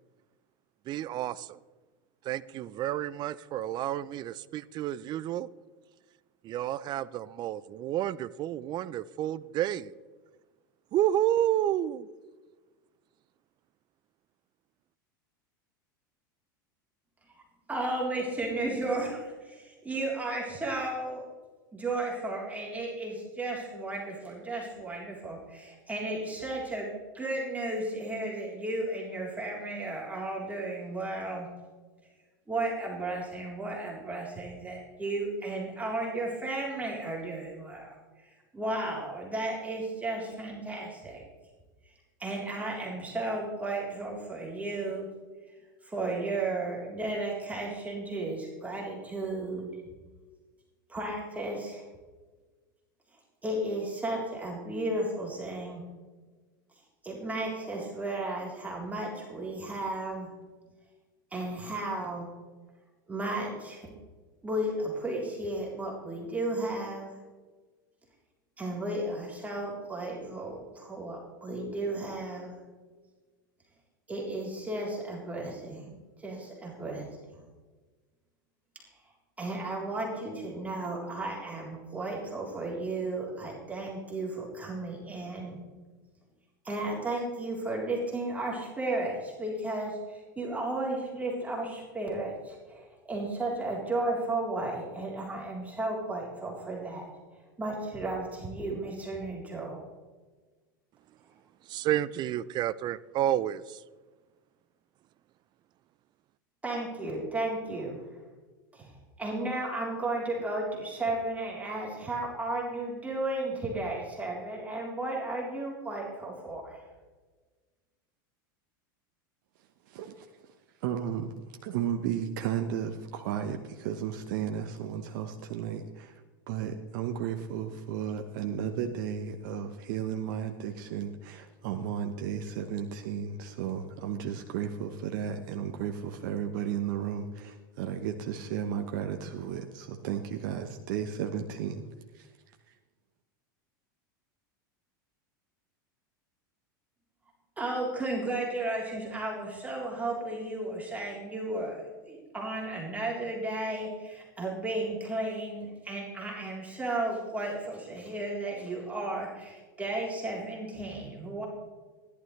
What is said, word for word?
Be awesome. Thank you very much for allowing me to speak to you as usual. Y'all have the most wonderful, wonderful day. Woohoo! Oh, Mister Najor, you are so joyful, and it is just wonderful, just wonderful. And it's such a good news to hear that you and your family are all doing well. What a blessing, what a blessing that you and all your family are doing well. Wow, that is just fantastic. And I am so grateful for you, for your dedication to this gratitude practice. It is such a beautiful thing. It makes us realize how much we have and how much we appreciate what we do have. And we are so grateful for what we do have. It is just a blessing, just a blessing. And I want you to know I am grateful for you. I thank you for coming in. And I thank you for lifting our spirits, because you always lift our spirits in such a joyful way. And I am so grateful for that. Much love to you, Mister Najor. Same to you, Catherine, always. Thank you, thank you. And now I'm going to go to Seven and ask, how are you doing today, Seven? And what are you grateful for? Um, I'm going to be kind of quiet because I'm staying at someone's house tonight. But I'm grateful for another day of healing my addiction. I'm on day seventeen, so I'm just grateful for that. And I'm grateful for everybody in the room that I get to share my gratitude with. So thank you guys. Day seventeen. Oh, congratulations. I was so hoping you were saying you were on another day of being clean, and I am so grateful to hear that you are day seventeen.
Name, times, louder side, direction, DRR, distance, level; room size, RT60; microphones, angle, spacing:
voice 1, 0.9-1.6 2.2-5.5 6.4-9.9 10.9-12.1 101.6-103.8, right 12 dB, 40° right, 17 dB, 0.6 m, -30 dB
voice 2, 17.7-21.3 21.7-31.5 32.5-37.9 38.2-41.2 42.2-45.1 45.8-49.7 50.9-51.8 53.4-55.8 57.0-60.3 61.3-62.3 63.1-63.9 64.4-67.1 68.6-72.5 74.1-75.8 76.2-77.1 79.4-85.6 86.6-97.1 97.6-99.8 106.6-108.0 108.7-116.8 147.6-161.5, right 2 dB, 15° right, -3 dB, 3.7 m, -34 dB
voice 3, 119.9-120.3 120.8-126.2 126.5-141.8 142.1-142.3 142.7-142.8, right 8 dB, 65° right, 5 dB, 1.0 m, -34 dB
17.0 x 12.0 x 3.3 m, 1.3 s
hypercardioid pair, 100°, 11 cm